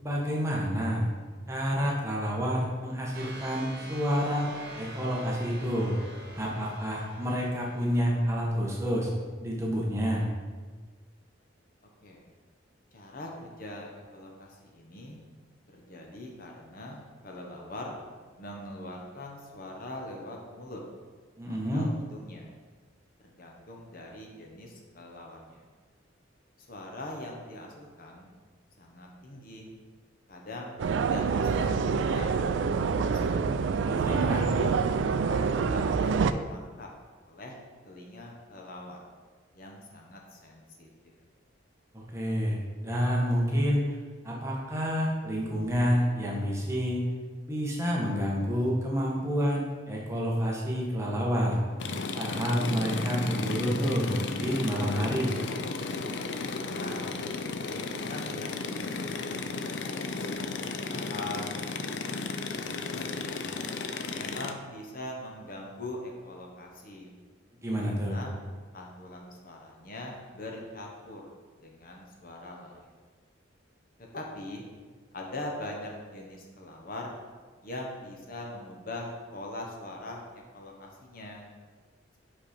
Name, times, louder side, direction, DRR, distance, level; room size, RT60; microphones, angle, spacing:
voice 1, 0.0-1.0 1.5-4.5 4.7-5.9 6.4-9.1 9.4-10.2 21.4-21.8 33.9-34.4 41.9-43.8 44.2-47.0 47.5-51.6 52.1-55.3 67.6-68.2, equal, 15° right, -3 dB, 1.0 m, -29 dB
sound 1, 3.1-8.7, right 1 dB, 55° right, 1.6 m, -46 dB
voice 2, 12.9-15.2 15.7-18.0 18.4-20.8 21.5-22.5 23.2-25.6 26.6-28.3 28.8-29.7 30.3-32.3 32.6-33.5 34.3-34.7 35.3-36.9 37.2-37.6 37.8-39.0 39.5-40.9 56.7-57.1 57.7-59.3 59.7-61.6 62.0-63.5 64.1-67.1 67.8-68.4 68.7-71.3 71.6-72.9 74.1-74.6 75.1-77.2 77.6-81.5, left 1 dB, 50° left, 0 dB, 1.0 m, -42 dB
sound 2, 30.8-36.3, right 5 dB, 70° right, 0.3 m, -26 dB
sound 3, 51.8-64.5, left 3 dB, 65° left, 0.4 m, -34 dB
5.5 x 5.4 x 4.2 m, 1.4 s
head